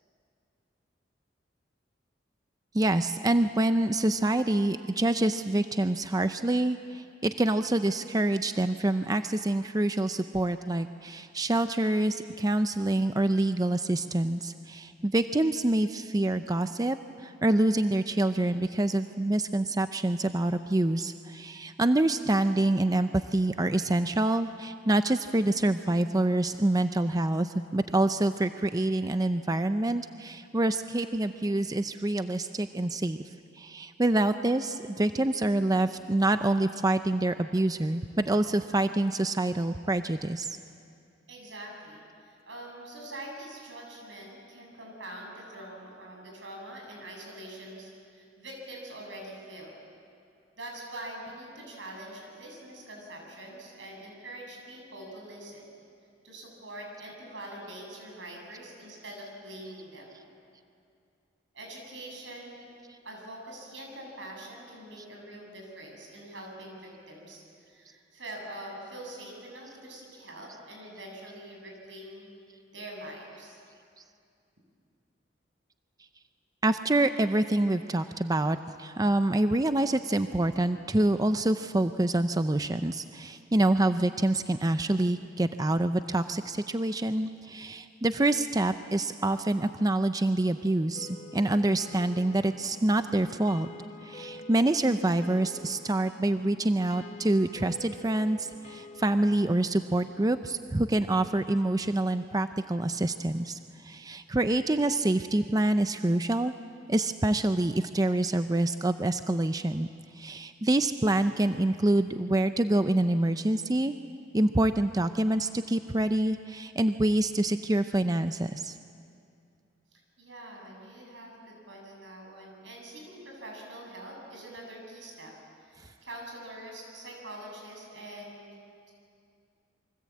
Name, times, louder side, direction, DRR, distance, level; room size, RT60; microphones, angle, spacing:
voice 1, 2.7-33.2 33.5-40.6 76.6-93.7 94.0-106.5 106.9-109.9 110.1-113.9 114.3-118.8, right 1 dB, 20° right, 10 dB, 0.6 m, -26 dB
voice 2, 41.3-49.8 50.6-55.7 56.2-60.2 61.5-62.7 63.0-72.3 72.7-73.6 119.9-125.3 125.6-128.5, right 1 dB, 80° right, 0 dB, 7.4 m, -44 dB
sound 1, 90.9-99.5, left 2 dB, 35° left, 1.7 m, -47 dB
28.5 x 23.5 x 8.6 m, 2.4 s
head